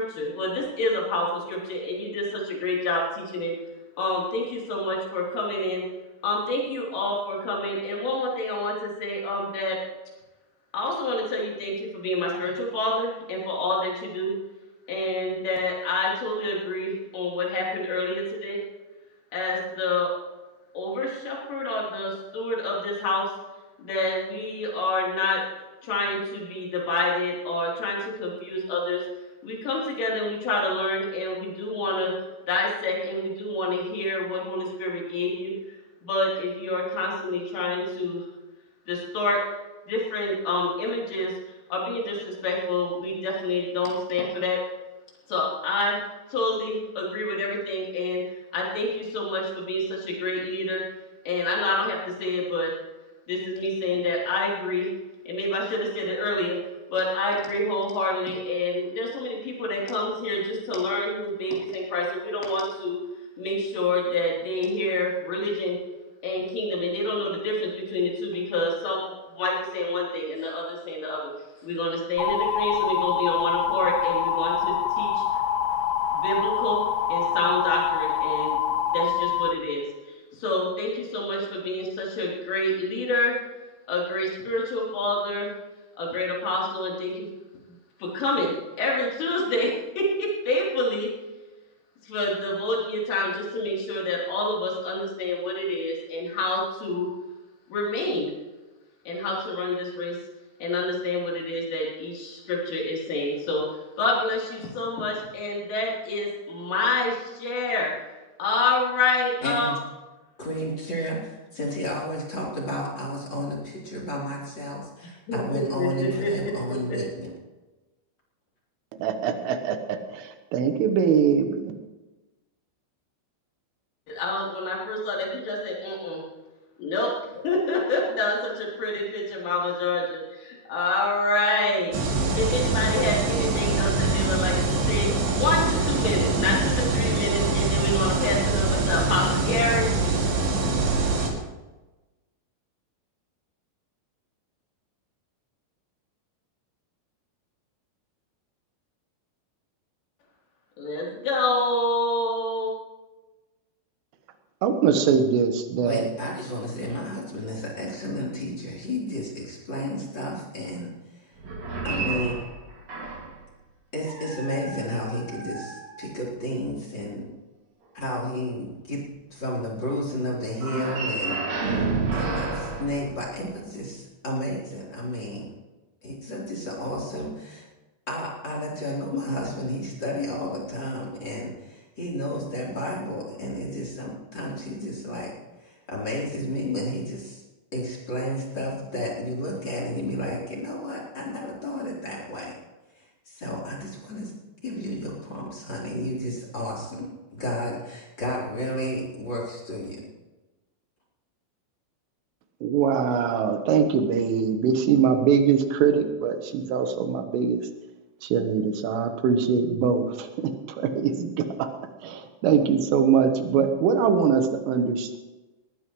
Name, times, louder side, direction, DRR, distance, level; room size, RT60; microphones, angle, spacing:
voice 1, 0.0-3.6 4.0-5.9 6.2-9.8 10.7-14.3 14.9-18.6 19.3-20.1 20.7-23.3 23.8-25.4 25.8-29.0 29.4-32.1 32.5-35.8 36.0-38.2 38.9-39.4 39.9-41.3 41.7-44.6 45.3-46.0 46.3-48.2 48.5-50.8 51.3-52.7 53.3-54.9 55.3-56.6 56.9-63.0 63.4-65.8 66.2-71.3 71.6-75.3 76.1-78.6 78.9-79.9 80.3-83.4 83.9-85.5 86.0-87.3 88.0-91.1 92.0-97.1 97.7-98.3 99.1-100.2 100.6-103.7 104.0-107.9 108.4-109.7 115.3-117.0 124.1-126.2 126.8-131.9 132.4-139.9 150.8-152.7, left 2 dB, 75° left, -3 dB, 6.1 m, -27 dB
sound 1, 72.2-79.5, left 10 dB, 90° left, 1.9 m, -25 dB
voice 2, 109.4-109.8 110.4-117.3 155.8-160.9 161.8-162.3 163.9-167.2 167.9-169.0 169.3-171.4 172.1-175.5 176.0-177.7 178.1-185.3 185.6-187.4 187.7-192.5 193.0-194.3 194.6-200.0, equal, 25° left, -5 dB, 3.9 m, -32 dB
voice 3, 119.0-121.8 154.6-156.1 202.6-207.6 208.2-211.7 212.0-215.2, right 7 dB, 80° right, 7 dB, 3.8 m, -23 dB
sound 2, 131.9-141.3, right 3 dB, 60° right, 4.4 m, -24 dB
sound 3, 161.4-163.4 164.0-166.4 170.5-173.7, right 4 dB, 45° right, 2.7 m, -31 dB
20.0 x 18.5 x 3.2 m, 1.1 s
omnidirectional pair, 5.8 m